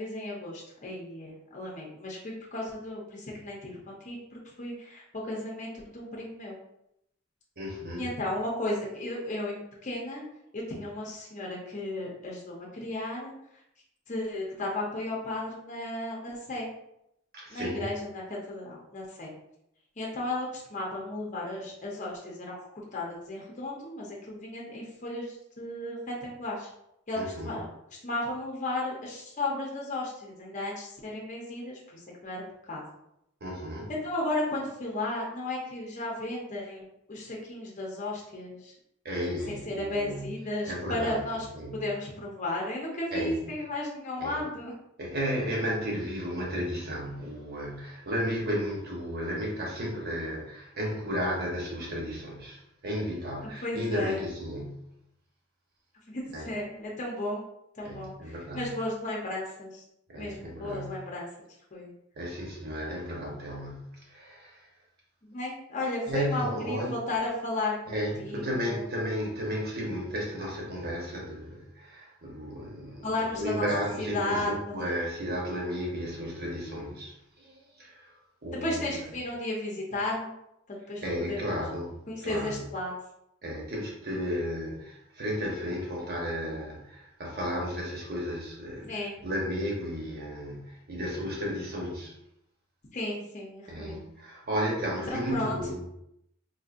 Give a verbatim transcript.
Fiz em agosto, aí é, lamego. Mas fui por causa do. Por isso é que nem tive contigo, porque fui para o casamento de um primo meu. E Uhum. então, uma coisa que eu, eu em pequena, eu tinha uma senhora que ajudou-me a criar, que, que dava apoio ao padre na, na Sé, na Sim. igreja, na catedral, na Sé. E então ela costumava-me levar as, as hóstias, eram recortadas em redondo, mas aquilo vinha em folhas de retangulares. E ela Uhum. costuma, costumava-me levar as sobras das hóstias, ainda antes de serem benzidas, por isso é que não era pecado. Uhum. Então agora quando fui lá, não é que já vendem os saquinhos das hóstias É sem serem no... É benzidas para verdade, nós sim. podermos provar? Eu nunca vi isso É, em mais nenhum é, lado. é, é manter viva uma tradição. O eh, Lamego é muito. Lamego está sempre eh, ancorada nas suas tradições. É inevitável. E Pois ainda bem que é. assim é. Pois É, é, é tão bom, tão é, bom. é verdade. Mas boas lembranças, É, mesmo é boas verdade. lembranças, Rui. É sim, senhora. É verdade, Telma. Bem, olha, foi uma Então, alegria olha, voltar a falar é, eu também, contigo, também, também gostei muito desta nossa conversa, de, do- de falarmos da nossa relembrarmos em cidade. conjunto a cidade de Lamego e as suas tradições. Depois O, tens que vir um dia visitar-me, para depois é podermos claro, conhecer claro. este lado. É, temos que, frente a frente, voltar a, a falarmos dessas coisas eh, Sim, de Lamego e, eh, e das suas tradições. sim, sim, É. Rui. Olha, Telma, foi Então muito pronto, bom.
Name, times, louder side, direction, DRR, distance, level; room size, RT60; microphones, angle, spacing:
voice 1, 0.0-4.2 4.6-6.6 8.0-10.2 10.5-13.3 14.1-16.7 17.5-19.3 20.0-22.6 22.9-26.7 27.1-27.7 28.0-32.4 32.7-32.8 34.0-38.7 39.1-41.5 41.8-44.7 53.6-54.2 56.1-57.4 57.8-59.8 60.2-61.3 61.7-61.9 65.2-68.9 73.0-73.7 74.0-74.9 78.6-80.4 80.7-81.0 81.3-81.6 82.1-82.9 88.9-89.1 92.9-94.0 95.1-95.5, left 2 dB, 35° left, -3 dB, 0.8 m, -34 dB
voice 2, 7.6-8.1 17.3-17.9 27.1-27.6 33.4-33.9 39.0-41.3 41.5-41.9 43.1-43.4 44.2-44.4 45.0-54.9 56.3-56.5 57.8-58.8 60.1-61.1 62.2-64.7 66.1-67.0 67.9-78.1 78.4-78.8 81.0-82.7 83.4-92.1 93.7-96.0, equal, 50° right, -2 dB, 1.0 m, -34 dB
4.0 x 2.7 x 2.5 m, 0.79 s
head